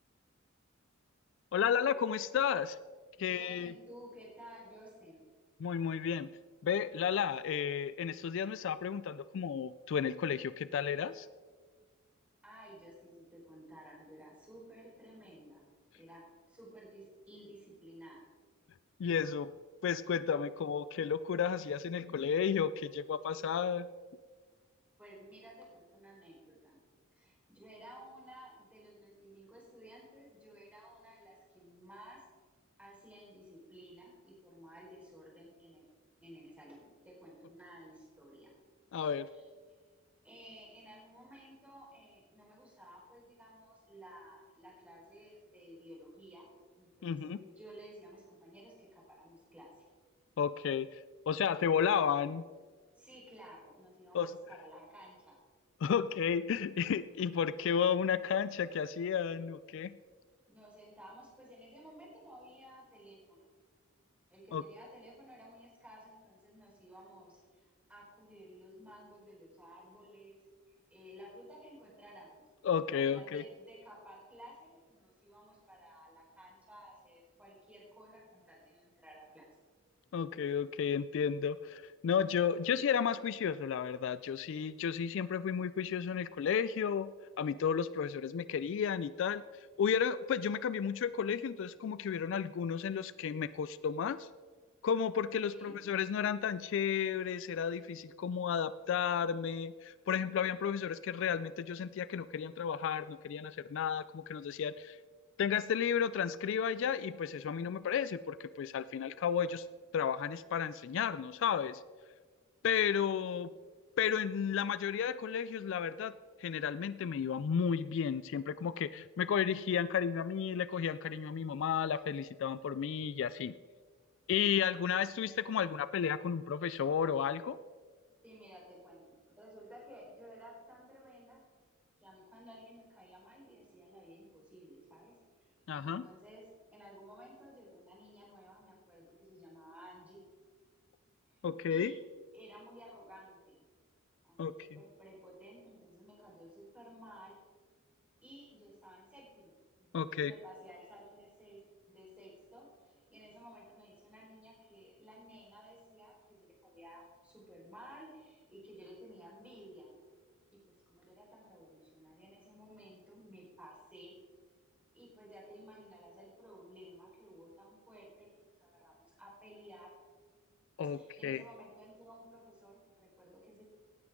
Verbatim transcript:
Hola Lala, ¿cómo estás? Bien, ¿y Que tú qué tal, Justin? muy muy bien. Ve, Lala, eh, en estos días me estaba preguntando como tú en el colegio, ¿qué tal eras? Ay, Justin, si te contara, yo era súper tremenda, era súper dis- indisciplinada. Y eso, pues cuéntame, como qué locuras hacías en el colegio, qué llegó a pasar. Pues mira, te cuento una anécdota. Yo era una de los veinticinco estudiantes, yo era una de las que más hacía indisciplina y formaba el desorden en el, en el salón. Te cuento una historia. A ver, Eh, en algún momento eh, no me gustaba, pues, digamos, la, la clase de biología. Entonces ujú, yo le decía a mis compañeros que capáramos clase. ok. O sea, te volaban. Sí, claro, nos O íbamos s- para la cancha. ok. ¿Y por qué iba a una cancha? ¿Qué hacían? ¿O qué? Nos sentábamos, pues en ese momento no había teléfono. El que tenía O- teléfono era muy escaso, entonces nos íbamos a coger los mangos de los árboles, eh, la fruta que encontráramos. ok, Con ok. tal de, de capar clase, nos íbamos para la cancha a hacer cualquier cosa con tal de no entrar a clase. Ok, ok, entiendo. No, yo, yo sí era más juicioso, la verdad. Yo sí, yo sí siempre fui muy juicioso en el colegio. A mí todos los profesores me querían y tal. Hubiera, pues yo me cambié mucho de colegio, entonces como que hubieron algunos en los que me costó más, como porque los Sí, profesores no eran tan chéveres, era difícil como adaptarme. Por ejemplo, habían profesores que realmente yo sentía que no querían trabajar, no querían hacer nada, como que nos decían, tenga este libro, transcriba y ya, y pues eso a mí no me parece, porque pues al fin y al cabo ellos trabajan es para enseñarnos, ¿sabes? Pero, pero en la mayoría de colegios, la verdad, generalmente me iba muy bien, siempre como que me corrigían cariño a mí, le cogían cariño a mi mamá, la felicitaban por mí y así. ¿Y alguna vez tuviste como alguna pelea con un profesor o algo? sí, mira, te cuento. Resulta que yo era tan tremenda que a mí cuando alguien me caía mal me decía la vida imposible, ¿sabes? Ajá, Entonces, en algún momento llegó una niña nueva, me acuerdo que se llamaba Angie, ok, y era muy arrogante, así ok, súper prepotente, entonces me cayó súper mal y yo estaba en séptimo, ok, entonces me pasé al salón de, seis, de sexto y en ese momento me dice una niña que la nena decía que yo le caía súper mal y que yo le tenía envidia. Y pues como yo era tan revolucionaria en ese momento, me pasé y pues ya te imaginarás el problema que hubo tan fuerte que nos agarramos a pelear. ok. En ese momento entró un profesor, recuerdo que ese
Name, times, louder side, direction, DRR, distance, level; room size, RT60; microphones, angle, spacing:
voice 1, 1.5-2.8 3.2-3.7 5.6-6.3 6.6-11.3 19.0-19.5 19.8-23.9 38.9-39.3 47.0-47.4 50.4-52.4 54.1-54.3 55.8-60.0 64.5-64.6 72.6-73.4 80.1-87.1 87.4-89.4 89.8-94.3 94.8-105.0 105.4-109.7 109.9-111.8 112.6-113.5 114.0-116.1 116.4-123.5 124.3-127.6 135.7-136.1 141.4-141.9 144.4-144.8 149.9-150.3 170.8-171.4, left 7 dB, 65° left, 16 dB, 0.3 m, -33 dB
voice 2, 3.2-5.2 12.4-15.6 15.9-18.2 25.0-26.8 27.2-32.2 32.8-35.9 36.2-38.5 39.2-39.4 40.2-46.5 46.8-49.8 52.9-55.4 60.5-63.5 64.3-70.4 70.9-72.5 72.9-79.4 95.4-95.8 128.2-131.4 132.0-135.2 135.4-135.5 135.8-136.5 136.7-140.2 141.3-141.4 141.7-141.9 142.3-143.6 144.2-147.4 148.2-151.6 151.9-159.9 160.5-164.2 164.9-168.3 168.6-169.9 170.9-173.6, equal, 5° right, -5 dB, 4.3 m, -55 dB
18.0 x 9.7 x 3.7 m, 1.5 s
head